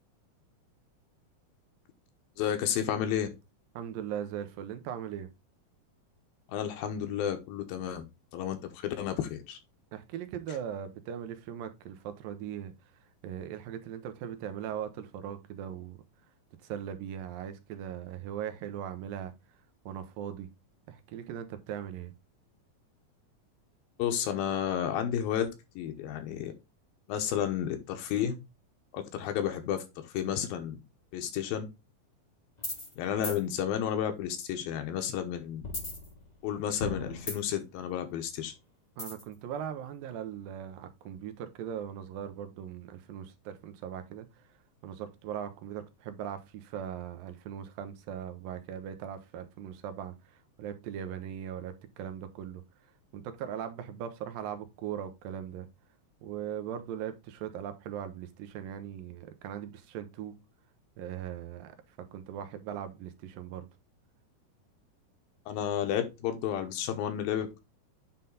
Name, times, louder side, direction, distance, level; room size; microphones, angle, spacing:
voice 1, 2.4-3.3 6.5-8.0 8.3-9.6 24.0-25.5 25.8-26.5 27.1-28.4 28.9-30.8 31.1-31.7 33.0-35.6 36.4-38.5 65.5-67.6, left 9 dB, 85° left, 2.9 m, -32 dB
voice 2, 3.8-5.3 9.9-12.7 13.2-16.0 16.6-19.3 19.9-20.5 20.9-22.1 39.0-44.4 44.8-52.6 53.1-55.7 56.2-60.3 61.0-63.7, right 9 dB, 80° right, 2.5 m, -39 dB
sound 1, 32.6-32.9 33.2-33.4 35.6-36.5 36.8-37.7 39.0-39.3, left 2 dB, 65° left, 0.4 m, -37 dB
8.9 x 3.9 x 4.0 m
omnidirectional pair, 4.2 m